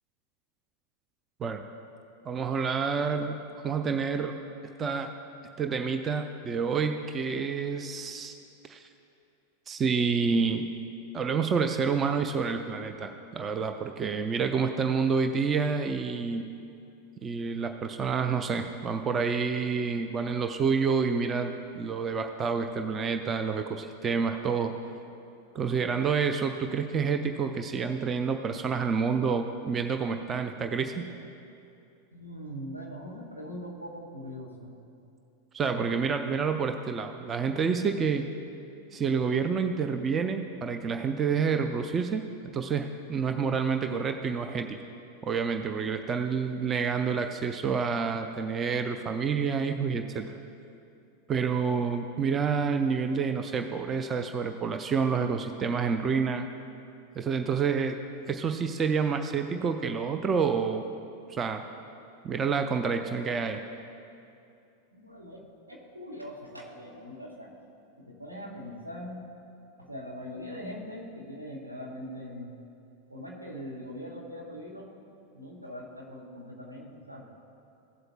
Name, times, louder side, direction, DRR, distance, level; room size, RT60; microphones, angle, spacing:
voice 1, 2.2-3.4 3.6-4.4 4.8-5.1 5.6-8.3 8.7-8.8 9.7-10.7 11.1-16.5 17.2-24.7 25.5-31.1 35.5-38.2 38.9-42.3 42.5-44.8 45.2-50.4 51.3-56.5 57.1-58.0 58.3-60.8 61.3-61.6 62.2-63.6, right 5 dB, 25° right, 6 dB, 0.4 m, -28 dB
voice 2, 32.1-34.7 35.7-36.0 64.9-65.4 65.7-67.5 68.0-69.2 69.8-72.5 73.1-74.9 75.3-77.3, equal, 85° right, -2 dB, 1.5 m, -41 dB
16.0 x 7.7 x 2.3 m, 2.7 s
figure-of-eight pair, 90°, 0 cm